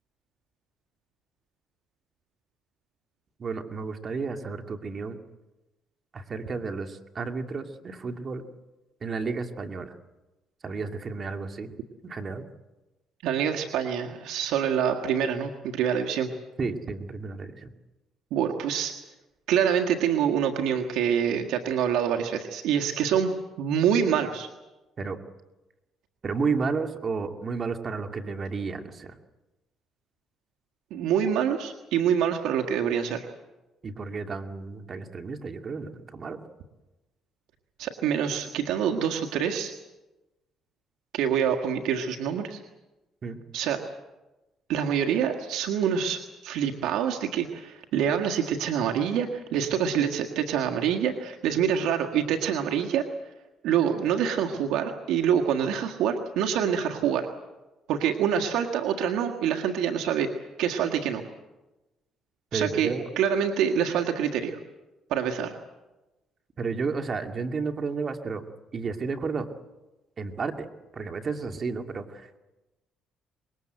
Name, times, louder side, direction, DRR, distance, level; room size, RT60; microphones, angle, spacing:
voice 1, 3.4-5.2 6.1-8.4 9.0-9.9 10.6-11.7 12.0-12.5 16.6-17.7 25.0-25.2 26.2-29.1 33.8-36.4 43.2-43.4 62.5-63.1 66.6-68.4 68.7-69.5 70.2-70.7 70.9-72.4, right 4 dB, 40° right, 5 dB, 2.5 m, -32 dB
voice 2, 13.2-16.3 18.3-18.9 19.5-23.3 23.6-24.5 30.9-33.3 37.8-39.7 41.1-42.6 43.5-43.8 44.7-53.0 53.6-57.3 57.9-60.3 60.6-61.2 62.5-64.6 65.1-65.5, right 8 dB, 85° right, 4 dB, 1.7 m, -26 dB
25.5 x 21.5 x 8.0 m, 1.1 s
cardioid pair, 95°, 0 cm